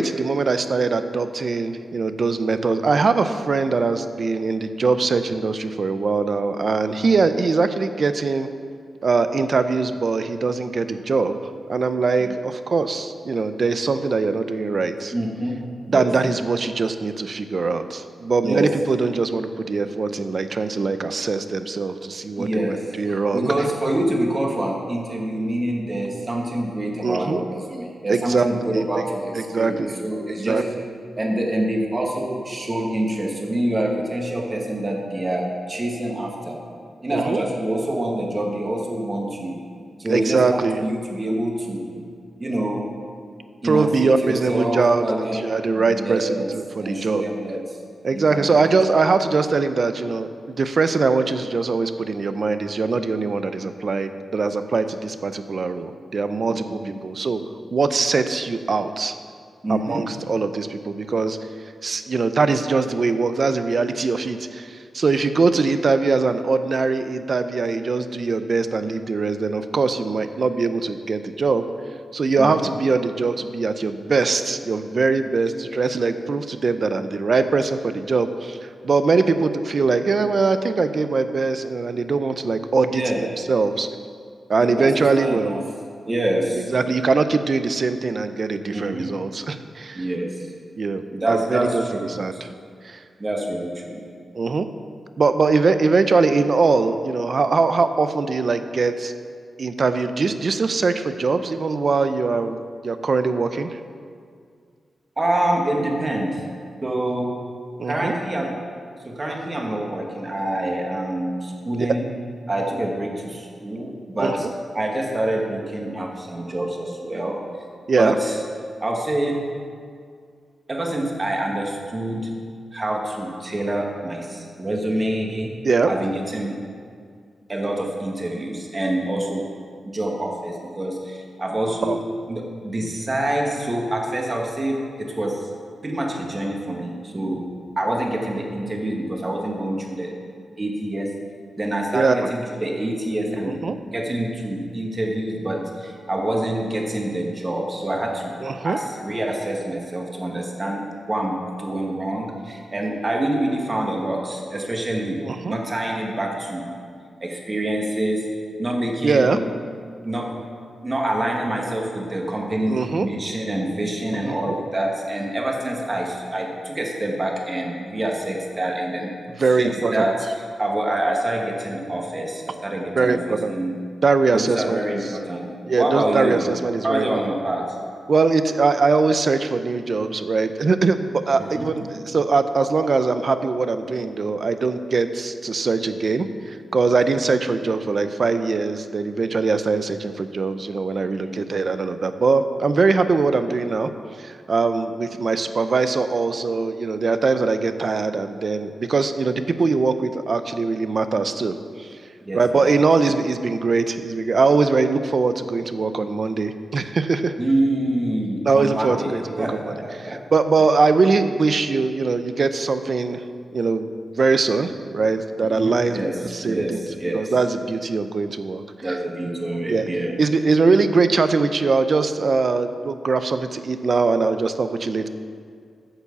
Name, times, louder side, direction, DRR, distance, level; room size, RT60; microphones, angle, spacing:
voice 1, 0.0-8.5 9.0-11.4 11.7-15.1 15.9-23.5 27.0-27.4 28.1-29.0 29.3-29.9 30.4-30.8 37.1-37.4 40.1-40.8 43.6-45.0 45.3-47.2 48.0-50.3 50.6-57.4 57.7-59.1 59.7-61.4 61.8-71.6 72.1-83.9 84.5-85.5 86.7-90.1 90.8-92.5 92.8-93.0 94.3-94.7 95.2-99.1 99.6-103.8 107.8-108.2 114.2-114.4 117.9-118.2 125.6-125.9 131.8-132.0 141.9-142.3 143.4-143.8 148.4-148.8 155.2-155.5 159.0-159.4 162.7-163.1 164.1-164.6 169.4-170.1 173.0-173.5 174.0-174.8 175.7-177.3 178.1-193.9 194.2-202.0 202.3-207.3 208.5-213.2 213.5-216.0 216.3-216.8 217.1-219.0 219.7-219.9 220.2-225.1, right 4 dB, 40° right, 10 dB, 0.5 m, -22 dB
voice 2, 15.1-15.6 15.9-16.1 18.4-18.7 22.4-22.8 23.3-30.6 31.2-36.6 37.0-39.6 40.0-42.0 42.4-42.8 43.6-45.4 45.7-46.5 46.8-47.6 48.1-48.6 56.5-56.9 59.6-60.1 72.4-72.6 82.9-83.3 84.6-85.6 86.1-87.0 88.7-89.1 89.9-90.5 91.1-92.4 93.2-94.0 105.2-106.4 106.8-107.3 107.9-108.5 109.0-112.1 112.5-114.5 114.7-117.4 118.0-118.4 118.8-119.4 120.7-122.3 122.7-125.5 125.9-126.6 127.5-129.4 129.8-132.0 132.3-135.5 135.8-137.5 137.8-140.1 140.6-141.1 141.6-143.6 143.8-148.3 148.6-150.8 151.1-155.2 155.4-156.7 157.2-158.3 158.6-159.3 160.0-160.4 160.8-169.1 169.6-170.1 170.6-173.7 174.3-175.4 175.8-176.5 176.8-177.6 181.6-181.7 191.0-191.5 202.2-202.6 207.4-210.2 215.4-216.2 216.4-217.2 218.8-220.2, right 1 dB, 25° right, 0 dB, 1.3 m, -26 dB
8.8 x 7.1 x 6.9 m, 2.2 s
wide cardioid pair, 170°, 0 cm